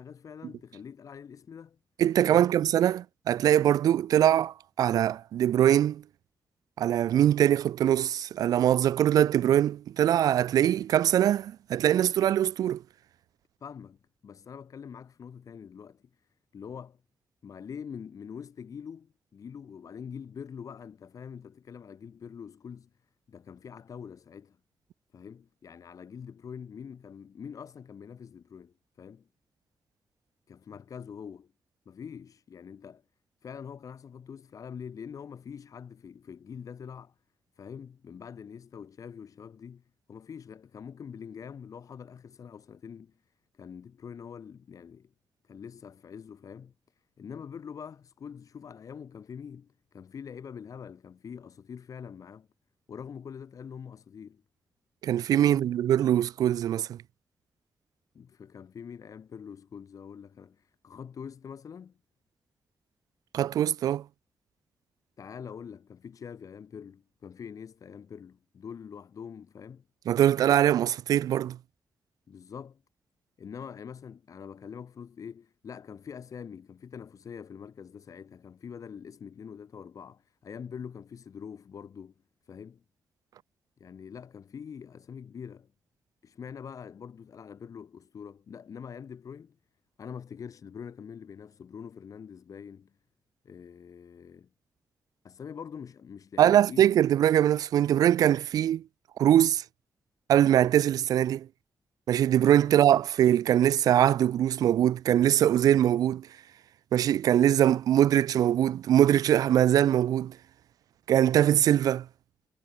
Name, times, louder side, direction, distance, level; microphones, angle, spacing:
voice 1, 0.0-1.8 2.3-2.5 13.6-14.0 14.2-17.0 17.4-22.9 23.3-24.6 25.1-29.2 30.5-31.5 31.8-33.0 33.4-37.1 37.6-39.8 40.1-43.2 43.5-45.1 45.4-46.7 47.2-52.5 52.9-54.4 55.4-55.6 58.1-62.0 65.2-69.8 72.3-72.8 73.4-82.1 82.4-82.8 83.8-85.7 86.2-89.6 90.0-92.9 93.4-94.5 95.2-97.0 102.6-103.0, left 7 dB, 65° left, 3.1 m, -44 dB
voice 2, 2.0-6.0 6.8-12.8 55.0-57.0 63.3-64.0 70.1-71.6 96.4-98.8 99.2-99.6 100.3-101.5 102.1-106.3 106.9-110.4 111.1-112.1, right 11 dB, 85° right, 0.4 m, -22 dB
cardioid pair, 65°, 6 cm